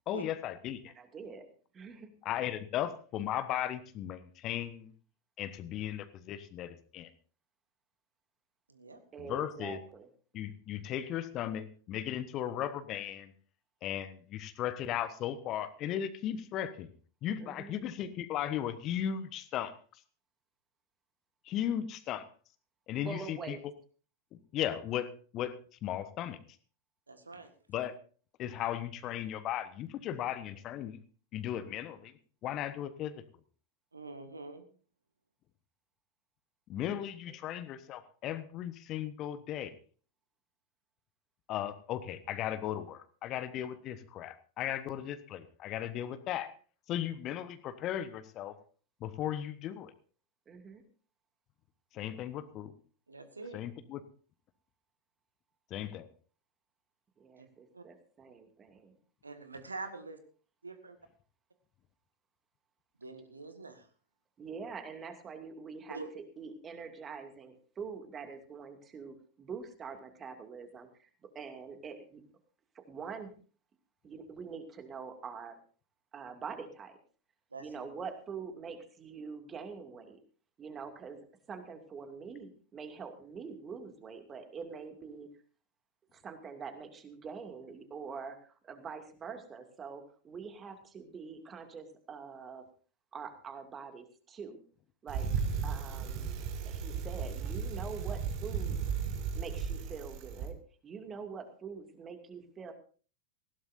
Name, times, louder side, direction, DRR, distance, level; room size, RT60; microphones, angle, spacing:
voice 1, 0.1-0.9 2.2-4.9 5.4-7.1 9.3-9.8 10.3-13.3 13.8-16.9 17.2-19.8 21.4-22.3 22.9-23.6 24.5-25.5 25.8-26.4 27.7-27.9 28.4-31.0 31.3-32.1 32.4-33.2 36.7-39.7 41.5-46.5 46.9-48.5 49.0-49.9 51.9-52.7 53.5-54.0 55.7-56.1, left 11 dB, 35° left, 13 dB, 1.2 m, -36 dB
voice 2, 1.0-1.4 1.7-2.1 9.1-10.1 17.4-17.7 23.0-23.6 37.3-37.4 50.5-50.8 57.2-59.0 64.4-72.2 72.7-73.3 74.0-75.6 76.1-77.0 77.6-80.2 80.6-85.3 86.1-92.6 93.1-94.6 95.0-96.4 96.7-98.8 99.3-100.6 100.8-102.7, right 5 dB, 25° right, 6 dB, 2.5 m, -45 dB
voice 3, 8.7-9.0 27.1-27.5 33.9-34.6 53.1-53.6 57.4-57.5 57.7-57.8 59.2-60.2 60.6-61.0 63.0-63.9 65.9-66.1 77.5-77.9, right 3 dB, 80° right, 9 dB, 1.7 m, -45 dB
Bicycle, 95.1-100.5, right 6 dB, 45° right, 1.9 m, -35 dB
19.5 x 16.5 x 2.7 m, 0.40 s
figure-of-eight pair, 90°, 0 cm